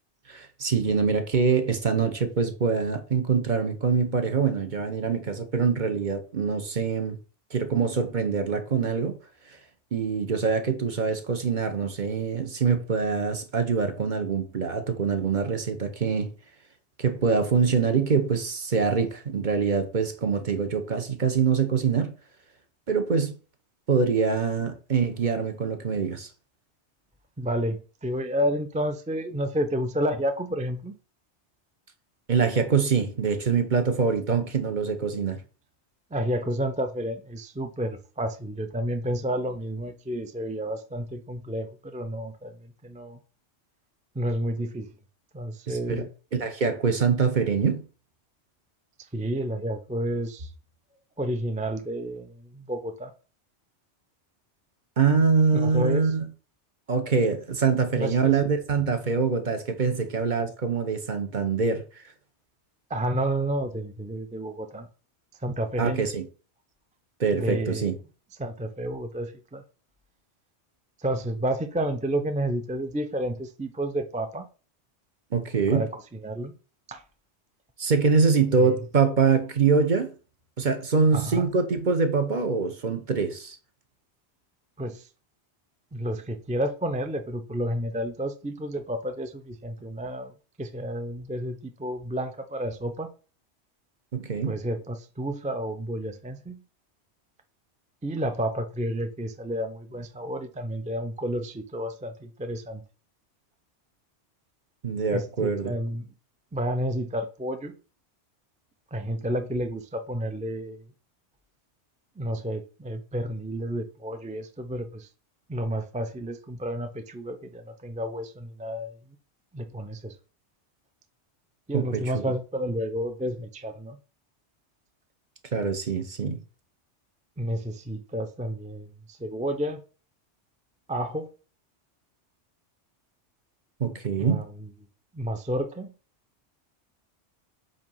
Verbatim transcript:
Sí, Gina, mira que esta noche pues voy a encontrarme con mi pareja. Bueno, ella va a venir a mi casa, pero en realidad no sé, quiero como sorprenderla con algo. Y yo sabía que tú sabes cocinar, no sé si me puedas ayudar con algún plato, con alguna receta que, que pueda funcionar y que pues sea rica. En realidad pues como te digo, yo casi casi no sé cocinar, pero pues podría eh, guiarme con lo que me digas. Vale, te voy a dar entonces, no sé, ¿te gusta el ajiaco, por ejemplo? El ajiaco sí, de hecho es mi plato favorito, aunque no lo sé cocinar. Ajiaco Santa Fe es súper fácil. Yo también pensaba lo mismo de que se veía bastante complejo, pero no, realmente no, no es muy difícil. Entonces, Espera, ¿el ajiaco es santafereño? sí, el ajiaco es original de Bogotá. ¿No sabes? Ah, ok, No santafereño hablas sé. de Santa Fe, Bogotá, es que pensé que hablabas como de Santander. Ah, no, no, no, de, de, de Bogotá. Ah, que Santafereño. sí, perfecto, De sí. Santa Fe, Bogotá, sí, claro. Entonces, básicamente lo que necesitas es diferentes tipos de papa Ok. para cocinarlo. Sé que necesito Eh, papa criolla, o sea, ¿son ajá, cinco tipos de papa o son tres? pues los que quieras ponerle, pero por lo general dos tipos de papas ya es suficiente. Una que sea de ese tipo blanca para sopa, Ok, puede ser pastusa o boyacense. Y la papa criolla que esa le da muy buen sabor y también le da un colorcito bastante interesante. de Este, acuerdo. también vas a necesitar pollo. Hay gente a la que le gusta ponerle, no sé, eh, perniles de pollo y esto, pero pues lo más fácil es comprar una pechuga que ya no tenga hueso ni nada y le pones eso. Y es Con mucho más pechuga. fácil para luego desmechar, ¿no? Claro, sí, sí. Necesitas también cebolla, ajo, Ok, am, mazorca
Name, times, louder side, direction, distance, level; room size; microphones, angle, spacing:
voice 1, 0.3-7.2 7.5-9.2 9.9-16.3 17.0-22.1 22.9-23.3 23.9-26.3 32.3-35.4 45.7-46.0 46.4-47.8 55.0-56.2 56.9-61.8 65.8-66.2 67.2-67.9 75.3-75.8 77.8-80.1 80.6-83.6 94.1-94.5 104.8-105.7 121.7-122.3 125.5-126.4 133.8-134.4, right 5 dB, 45° right, 1.0 m, -24 dB
voice 2, 27.4-30.9 36.1-43.2 44.1-44.9 45.3-46.1 49.0-50.5 51.2-53.1 55.5-56.1 57.6-58.4 62.9-64.9 65.4-66.1 67.3-67.9 68.4-69.6 71.0-74.5 75.7-76.5 76.9-77.0 78.5-78.8 81.1-81.5 84.8-85.1 85.9-90.3 90.6-93.1 94.4-96.6 98.0-102.8 105.1-106.1 106.5-107.7 108.9-110.9 112.2-115.1 115.5-119.0 119.5-120.2 121.7-124.0 127.4-129.8 130.9-131.3 134.2-134.7 135.1-135.9, right 1 dB, 10° right, 0.4 m, -30 dB
7.7 x 2.8 x 5.5 m
omnidirectional pair, 1.2 m